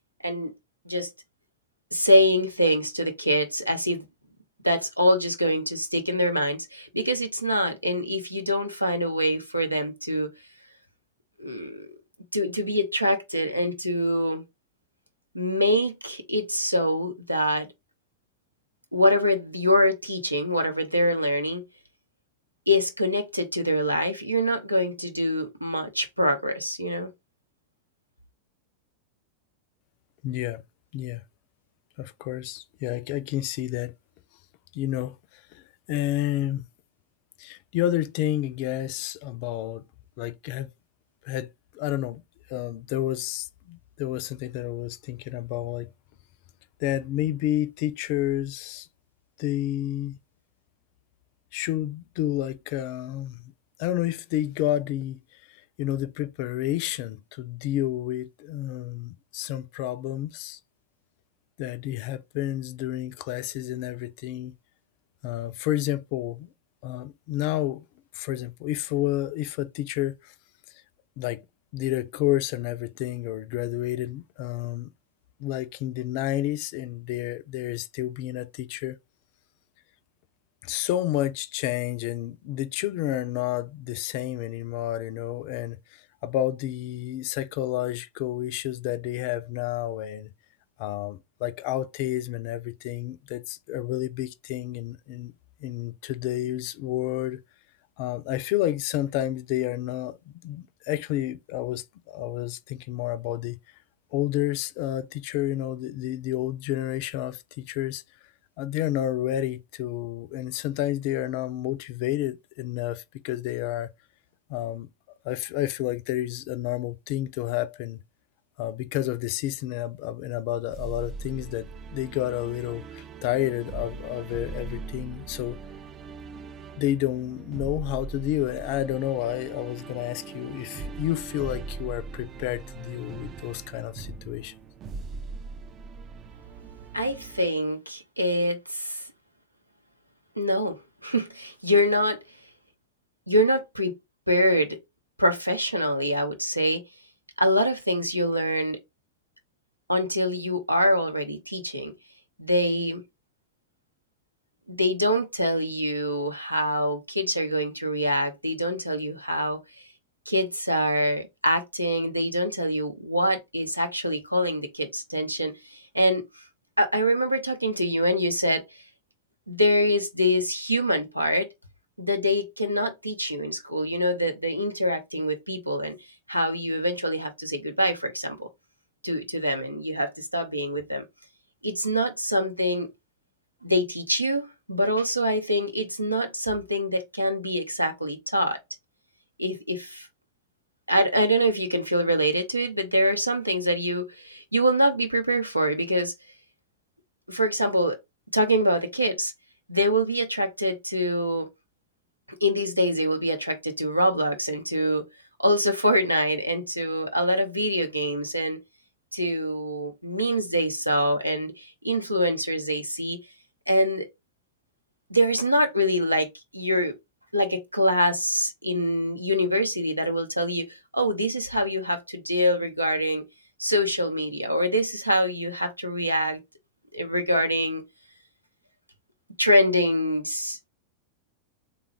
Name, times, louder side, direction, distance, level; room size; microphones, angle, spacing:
voice 1, 0.2-0.5 0.9-1.1 1.9-4.0 4.6-10.3 11.4-11.9 12.3-14.4 15.3-17.7 18.9-21.6 22.7-27.1 136.9-139.0 140.4-142.2 143.3-143.9 144.3-144.8 145.2-146.8 147.4-148.8 149.9-151.9 152.4-153.0 154.7-159.6 160.3-166.2 166.8-168.6 169.5-171.5 172.0-176.0 176.3-178.5 179.0-181.0 181.6-182.9 183.6-188.6 189.4-190.1 190.9-196.1 197.3-198.0 198.3-199.3 199.7-201.5 202.4-205.0 205.4-208.6 209.1-213.2 213.7-214.1 215.1-216.3 216.5-217.0 217.3-223.2 223.6-226.4 226.9-227.8 229.4-230.6, equal, 90° right, 0.7 m, -24 dB
voice 2, 30.2-30.6 30.9-31.2 32.0-33.9 34.7-36.6 37.4-39.8 40.2-40.7 41.2-41.5 41.7-42.2 42.5-45.9 46.8-48.9 49.4-50.2 51.5-53.5 53.8-60.6 61.6-64.5 65.2-66.5 66.8-67.8 68.1-70.3 71.2-71.4 71.7-74.9 75.4-79.0 80.6-90.3 90.8-95.3 95.6-97.4 98.0-103.6 104.1-108.0 108.6-113.9 114.5-114.9 115.2-118.0 118.6-125.6 126.8-134.5, left 13 dB, 45° left, 0.3 m, -30 dB
Day of defeat, 120.7-137.5, right 4 dB, 25° right, 0.4 m, -40 dB
3.5 x 2.3 x 3.4 m
figure-of-eight pair, 90°, 0 cm